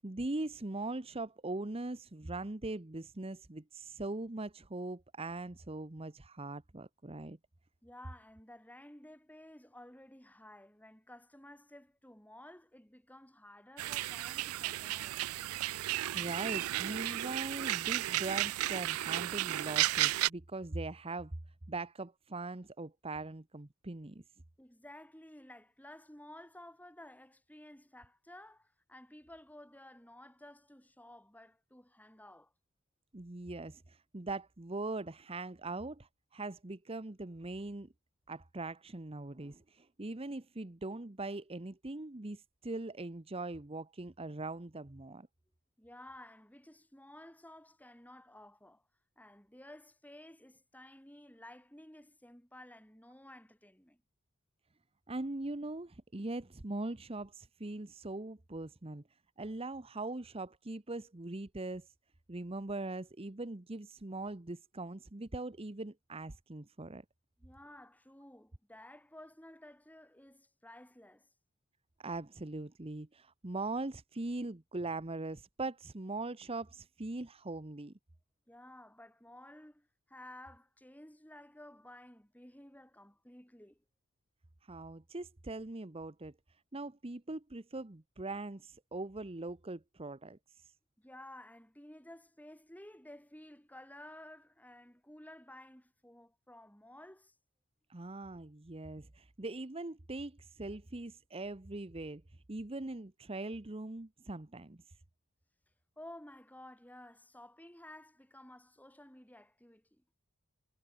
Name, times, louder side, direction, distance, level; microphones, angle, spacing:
voice 1, 0.0-7.4 16.1-21.3 21.7-24.2 33.1-37.9 38.3-45.3 55.1-59.0 59.4-61.9 62.3-67.0 72.0-77.9 84.7-86.3 86.7-90.7 97.9-102.2 102.5-104.8, right 2 dB, 25° right, 1.0 m, -41 dB
voice 2, 7.8-15.2 24.6-32.5 45.8-48.8 49.2-54.0 67.4-71.3 78.5-83.8 91.0-97.3 106.0-110.0, left 1 dB, 5° left, 6.3 m, -54 dB
sound 1, 13.8-20.3, right 15 dB, 85° right, 0.3 m, -33 dB
head